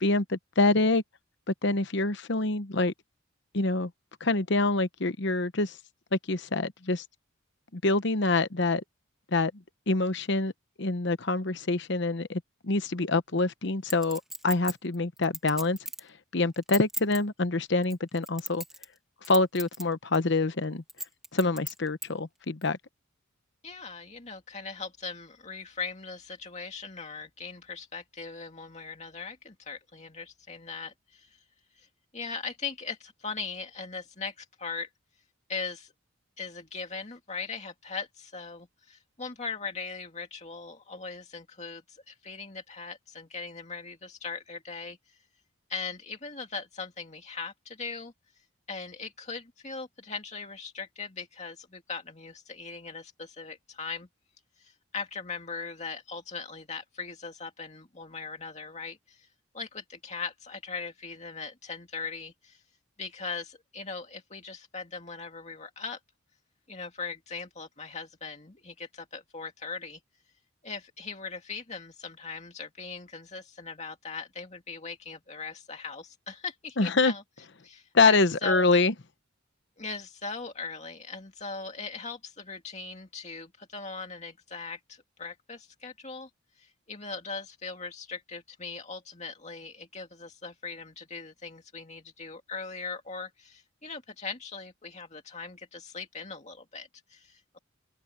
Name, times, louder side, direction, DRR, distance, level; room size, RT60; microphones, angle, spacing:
voice 1, 0.0-1.0 1.5-2.9 3.5-3.9 4.2-5.8 6.1-7.0 7.7-8.8 9.3-9.5 9.9-10.5 10.8-15.8 16.3-18.6 19.3-20.8 21.3-22.8 76.8-77.1 77.9-78.9, left 3 dB, 55° left, 1.0 m, -26 dB
Chink clink, 13.9-16.1 16.5-17.2 17.8-19.0 19.2-19.8 20.1-20.2 20.9-22.1 22.6-22.7, right 1 dB, ahead, 1.8 m, -37 dB
voice 2, 23.6-31.4 31.7-31.9 32.1-34.9 35.5-35.9 36.4-45.2 45.7-48.1 48.7-54.1 54.6-59.3 59.5-62.6 63.0-66.0 66.7-70.0 70.6-77.2 77.6-78.7 79.8-86.3 86.6-97.6, left 4 dB, 35° left, 2.3 m, -39 dB
open air
head